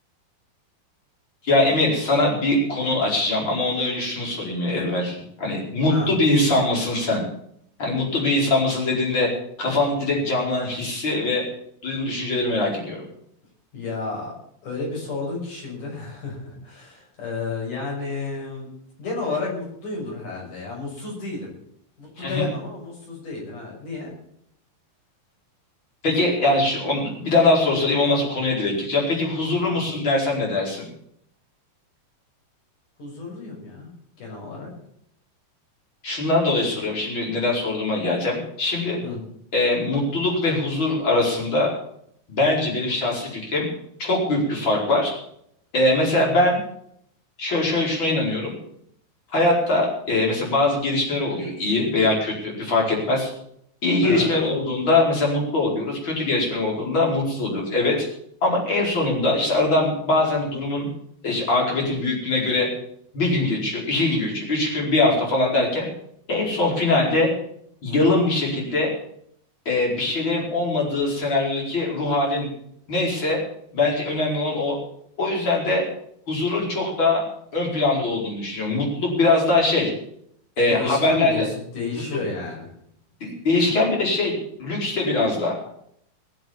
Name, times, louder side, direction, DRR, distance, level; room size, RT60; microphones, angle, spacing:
voice 1, 1.4-7.2 7.8-9.3 9.6-11.4 11.8-13.0 22.2-22.4 26.0-30.9 36.0-39.0 39.5-41.7 42.3-43.7 44.0-45.1 45.7-46.6 47.4-48.6 49.3-53.3 53.8-58.1 58.4-60.9 61.2-62.7 63.1-65.9 66.3-67.3 67.8-68.9 69.7-72.5 72.9-73.4 73.7-74.8 75.2-75.9 76.3-77.2 77.5-79.9 80.6-81.5 82.1-82.2 83.2-85.7, left 2 dB, 35° left, -2 dB, 5.4 m, -22 dB
voice 2, 13.7-14.4 14.6-18.7 19.0-21.6 22.0-24.1 29.7-29.9 33.0-33.9 34.2-34.7 39.0-39.2 54.0-54.4 80.7-82.7, left 3 dB, 65° left, -2 dB, 7.6 m, -32 dB
19.5 x 8.0 x 7.3 m, 0.70 s
omnidirectional pair, 3.8 m